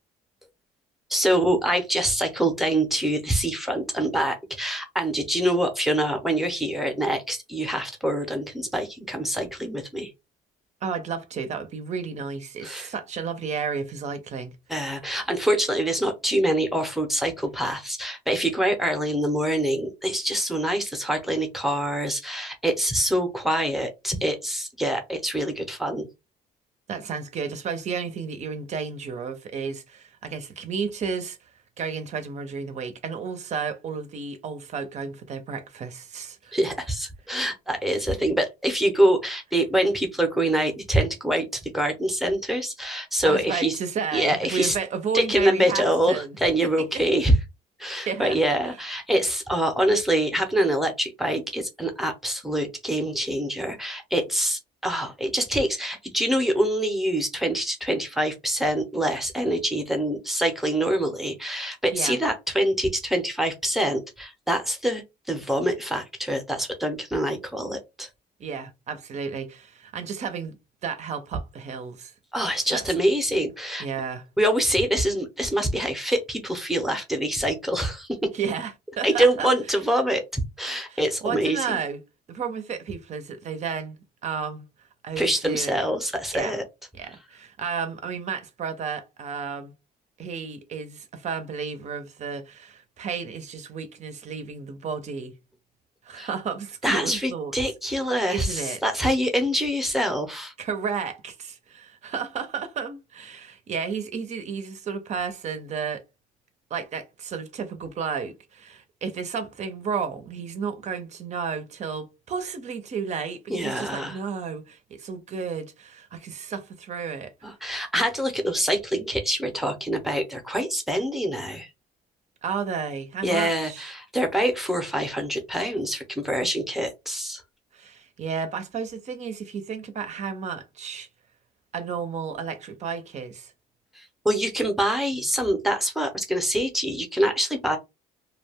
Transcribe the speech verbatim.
So I've just cycled down to the seafront and back. And did you know what, Fiona? When you're here next, you have to borrow Duncan's bike and come cycling with me. Oh, I'd love to. That would be really nice. It's such a lovely area for cycling. Uh, unfortunately, there's not too many off-road cycle paths, but if you go out early in the morning, it's just so nice. There's hardly any cars. It's so quiet. It's, yeah, it's really good fun. That sounds good. I suppose the only thing that you're in danger of is, I guess, the commuters going into Edinburgh during the week, and also all of the old folk going for their breakfasts. Yes, that is a thing. But if you go, they, when people are going out, they tend to go out to the garden centres. So if you, say, yeah, if you stick in the middle, then you're okay. Yeah. But yeah, it's uh, honestly, having an electric bike is an absolute game changer. It's Oh, it just takes, do you know you only use twenty to twenty-five percent less energy than cycling normally? But yeah. See that twenty to twenty-five percent, that's the, the vomit factor. That's what Duncan and I call it. Yeah, absolutely. And just having that help up the hills. Oh, it's just that's, amazing. Yeah. We always say this is this must be how fit people feel after they cycle. Yeah. I don't want to vomit. It's well, amazing. I don't know. The problem with fit people is that they then um push themselves. That's yeah, it. Yeah. Um, I mean, Matt's brother, um, he is a firm believer of the pain is just weakness leaving the body. That's ridiculous, isn't it? That's how you injure yourself. Correct. Yeah, he's he's he's a sort of person that, like that sort of typical bloke. If there's something wrong, he's not going to know till possibly too late. Because yeah. He's just like, no, it's all good. I can suffer through it. I had to look at those cycling kits you were talking about. They're quite spendy now. Are they? How yeah, much? They're about four or five hundred pounds for conversion kits. Yeah, but I suppose the thing is, if you think about how much a normal electric bike is. Well, you can buy some. That's what I was going to say to you. You can actually buy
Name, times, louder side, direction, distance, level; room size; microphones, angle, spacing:
voice 1, 1.1-10.1 12.6-12.9 14.7-26.1 36.5-43.8 44.1-44.8 45.1-47.3 47.8-65.0 65.3-68.1 72.3-73.9 74.4-78.3 79.0-81.8 85.2-86.6 96.1-96.3 96.8-100.5 113.5-114.2 117.4-121.7 123.2-127.4 133.9-137.8, right 1 dB, ahead, 0.7 m, -25 dB
voice 2, 10.8-14.5 26.9-31.4 31.8-36.6 43.2-46.4 46.6-46.7 48.1-48.4 61.9-62.2 68.4-72.1 72.7-72.9 73.8-74.3 78.3-79.5 80.9-82.0 82.3-84.7 85.0-85.8 86.3-86.6 86.9-89.7 90.2-95.3 96.0-97.5 98.3-98.8 100.6-106.0 106.7-117.3 122.4-123.9 127.7-131.1 131.7-133.5, right 6 dB, 45° right, 0.6 m, -32 dB
2.4 x 2.1 x 3.4 m
cardioid pair, 110°, 17 cm